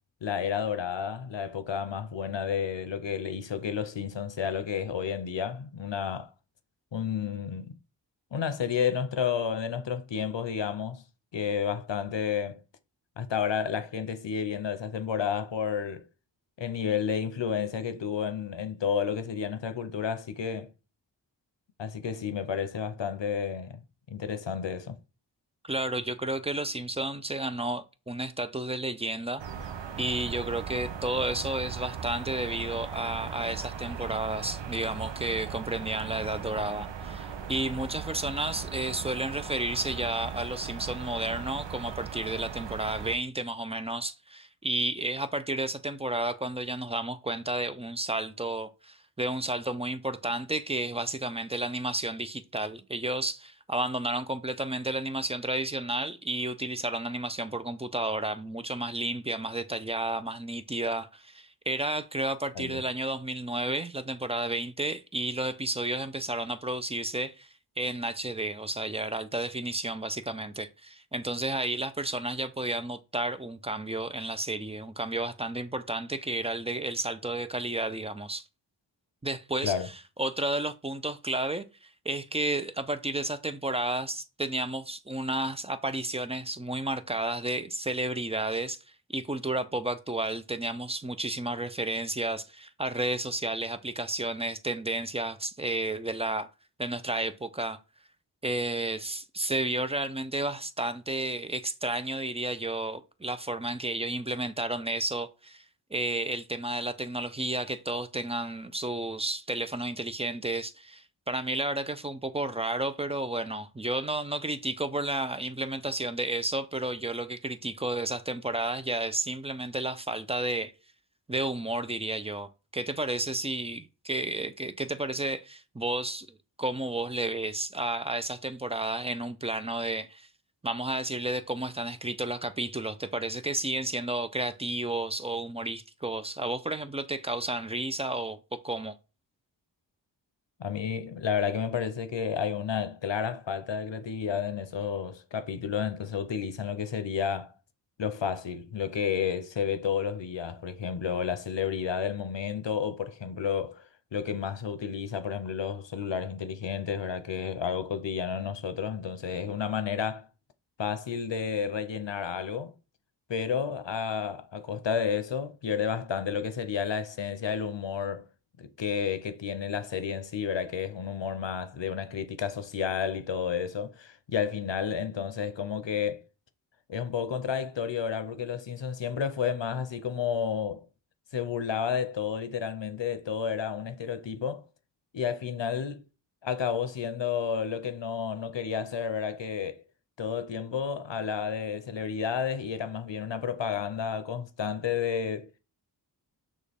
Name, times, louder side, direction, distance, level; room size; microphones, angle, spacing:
voice 1, 0.2-6.3 6.9-7.7 8.3-11.0 11.3-12.6 13.2-16.1 16.6-20.7 21.8-23.8 24.1-25.0 62.6-62.8 79.6-79.9 140.6-147.5 148.0-153.9 154.1-160.3 160.8-162.7 163.3-168.3 168.6-176.2 176.9-180.9 181.3-184.6 185.1-186.0 186.4-189.8 190.2-195.5, left 7 dB, 80° left, 0.6 m, -31 dB
voice 2, 25.6-29.4 30.0-67.5 67.8-78.4 79.2-88.8 89.1-96.5 96.8-97.8 98.4-105.6 105.9-120.7 121.3-130.3 130.6-138.4 138.6-139.0, right 2 dB, 15° right, 0.5 m, -32 dB
sound 1, 29.4-43.2, right 7 dB, 80° right, 0.6 m, -38 dB
6.2 x 2.4 x 3.4 m
wide cardioid pair, 40°, 43 cm